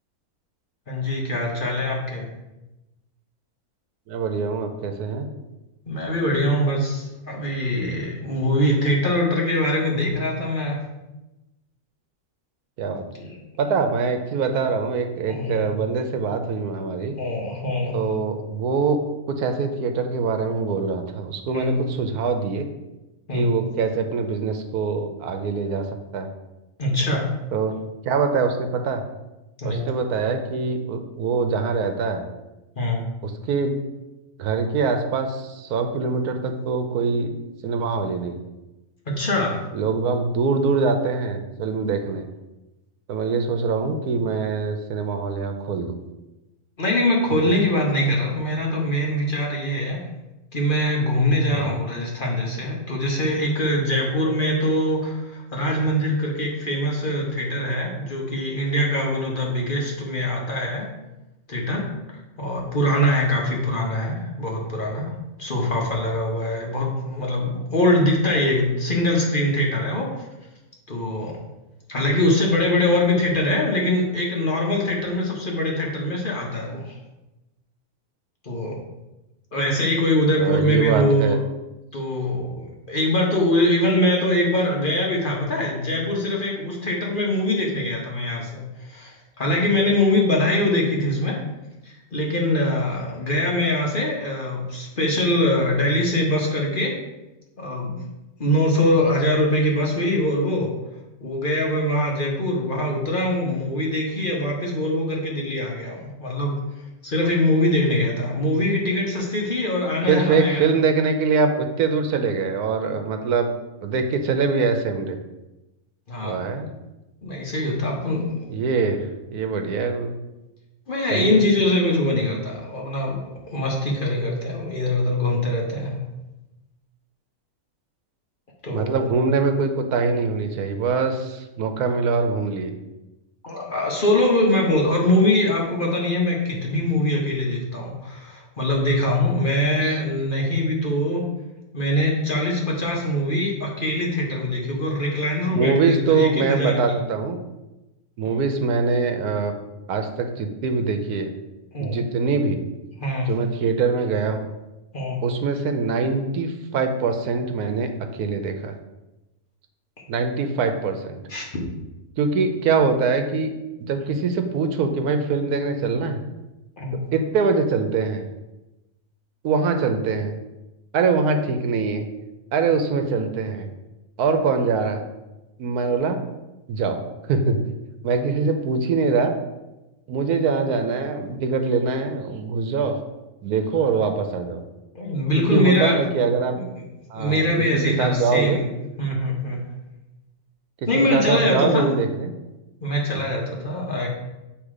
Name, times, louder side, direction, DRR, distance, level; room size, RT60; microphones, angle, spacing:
voice 1, 0.9-2.2 5.9-10.8 12.9-13.4 15.3-15.6 17.2-18.0 21.5-21.8 23.3-23.5 26.8-27.3 29.6-29.8 32.8-33.0 39.1-39.6 46.8-50.0 50.5-60.9 61.5-61.9 62.4-65.1 65.4-70.3 70.9-71.3 71.9-76.9 78.4-78.8 79.5-81.4 81.9-91.4 92.1-97.0 97.6-98.0 98.4-100.8 101.2-106.6 107.0-110.6 116.1-116.4 117.2-118.6 120.9-126.0 128.6-129.0 133.4-141.2 141.7-146.8 148.2-148.4 151.7-152.0 153.0-153.3 154.9-155.2 161.3-161.5 166.8-167.0 184.9-186.0 187.1-188.6 189.0-189.6 190.9-191.9 192.8-194.1, left 1 dB, 40° left, -2 dB, 1.1 m, -23 dB
voice 2, 4.1-5.3 12.8-13.0 13.6-17.1 17.9-19.0 19.3-22.7 23.3-25.9 26.1-26.3 27.5-27.7 28.0-29.0 29.6-32.3 33.2-33.7 34.4-37.3 37.6-38.4 39.7-42.3 43.1-46.0 51.5-51.7 80.4-81.4 110.1-113.5 113.8-115.2 116.2-116.7 118.5-119.0 119.3-120.1 121.1-121.5 128.7-132.7 139.7-140.0 145.5-147.4 148.2-149.5 149.9-151.3 151.8-152.6 153.3-154.5 155.2-158.7 160.1-161.2 162.2-163.5 163.8-166.2 167.1-168.3 169.4-170.4 170.9-172.1 172.5-173.7 174.2-175.0 175.6-176.2 176.7-177.0 177.3-177.6 178.0-179.3 180.1-183.0 183.4-184.6 185.4-186.6 187.1-187.5 187.7-188.6 190.9-192.3 193.1-193.3, right 4 dB, 80° right, 6 dB, 1.2 m, -23 dB
8.1 x 3.3 x 4.8 m, 1.0 s
omnidirectional pair, 1.6 m